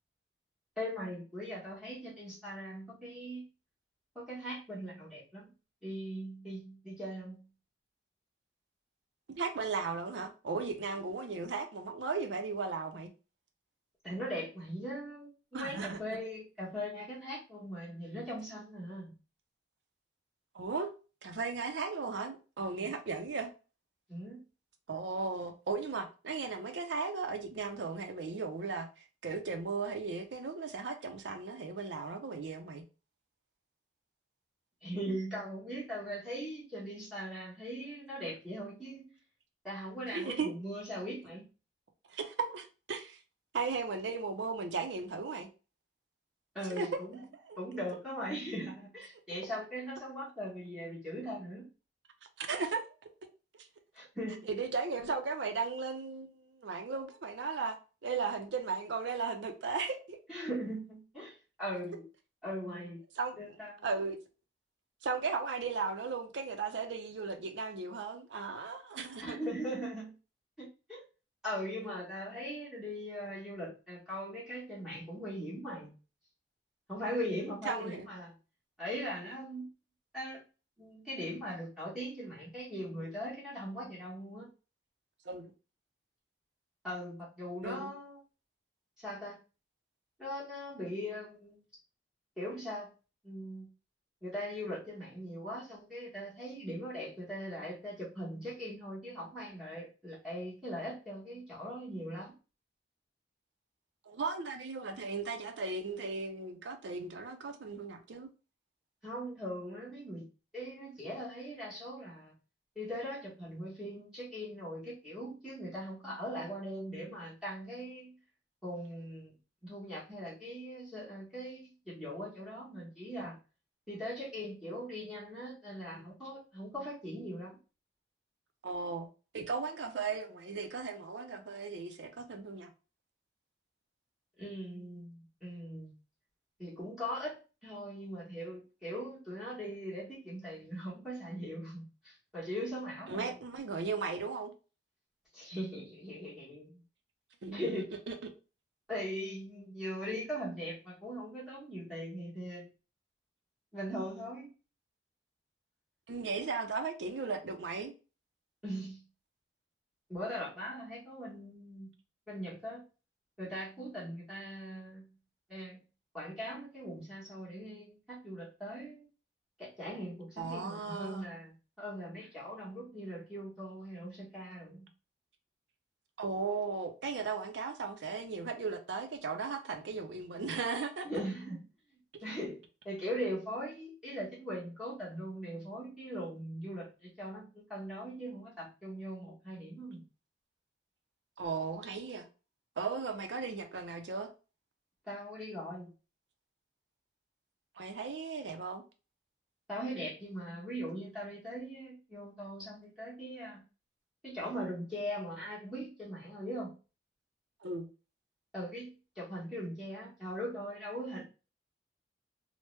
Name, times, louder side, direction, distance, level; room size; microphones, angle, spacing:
voice 1, 0.8-3.4 4.1-5.5 5.8-7.5 14.0-19.1 22.8-22.9 24.1-24.4 34.8-39.2 39.6-41.4 46.5-47.2 47.6-51.7 53.9-54.4 60.3-62.0 62.4-63.0 63.4-63.9 69.2-70.1 70.6-71.0 71.4-75.9 76.9-78.3 78.8-79.7 80.1-80.4 80.8-84.5 86.8-88.2 89.0-89.4 90.2-91.6 92.4-92.9 93.2-93.7 94.2-102.3 109.0-110.2 110.5-112.3 112.7-118.2 118.6-119.3 119.6-123.4 123.9-127.6 134.4-135.9 136.6-143.3 145.3-146.8 147.5-148.0 148.9-152.7 153.7-154.5 158.6-159.0 160.1-161.9 162.3-162.8 163.4-165.1 165.5-165.8 166.1-169.1 169.6-174.9 181.0-181.6 181.9-190.0 195.1-195.9 199.7-203.6 204.2-206.7 208.5-211.3, equal, 5° right, 1.1 m, -40 dB
voice 2, 9.3-13.1 15.5-16.0 20.5-20.9 21.2-23.5 24.9-32.8 40.1-40.5 42.1-43.2 43.5-45.5 46.7-47.0 47.5-47.6 52.4-53.1 53.5-53.7 54.5-60.2 63.2-63.5 63.8-64.2 65.0-69.4 77.6-78.1 85.2-85.5 87.6-87.9 104.0-108.3 128.6-129.1 129.3-132.7 143.1-144.5 147.4-148.1 156.1-157.9 170.4-171.3 176.2-181.1 191.4-192.3 192.8-194.3 197.8-198.8 207.6-207.9, right 4 dB, 80° right, 0.5 m, -36 dB
3.1 x 2.1 x 3.1 m
head